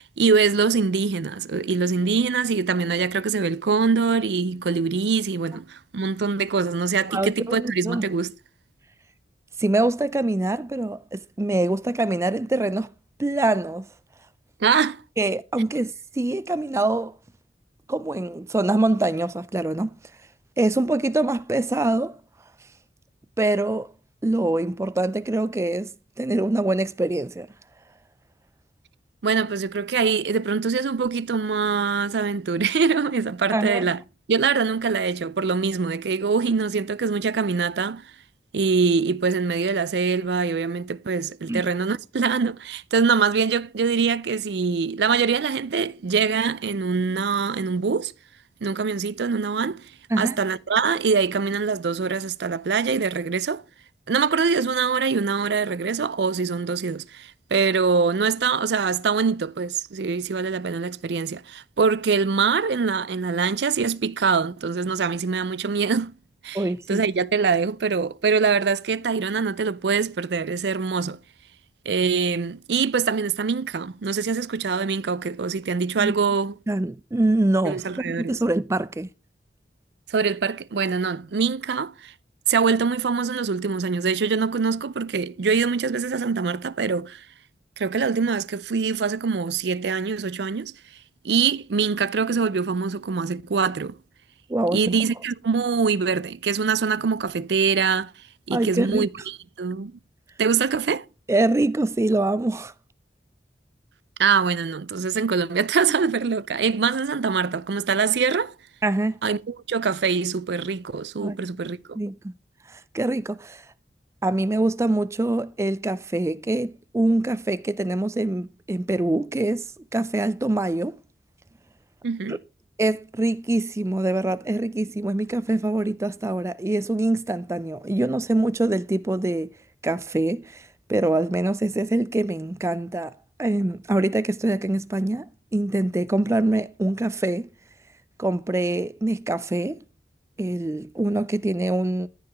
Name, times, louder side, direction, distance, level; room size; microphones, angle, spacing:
voice 1, 0.0-8.3 14.6-15.0 29.2-34.0 34.3-38.0 38.5-48.1 48.6-49.8 50.2-53.6 54.1-66.1 66.4-71.2 71.9-76.5 77.6-78.4 80.1-82.1 82.5-87.2 87.8-90.7 91.2-94.0 94.7-98.1 98.5-99.9 100.4-101.0 104.2-108.5 109.2-112.0 122.0-122.4, right 5 dB, 75° right, 0.5 m, -24 dB
voice 2, 7.1-8.1 9.6-12.9 13.2-13.9 15.2-17.1 17.9-20.0 20.6-22.2 23.4-23.9 24.2-25.9 26.2-27.5 33.5-33.9 41.5-41.7 50.1-50.4 66.5-67.0 76.0-76.1 76.7-79.1 94.5-94.8 98.5-99.1 101.3-102.7 108.8-109.2 111.2-111.4 112.0-112.3 112.7-113.7 114.2-119.7 119.9-121.0 122.3-122.4 122.8-129.5 129.8-133.1 133.4-137.5 138.2-139.8 140.4-142.1, right 2 dB, 15° right, 0.3 m, -24 dB
14.0 x 4.9 x 3.4 m
head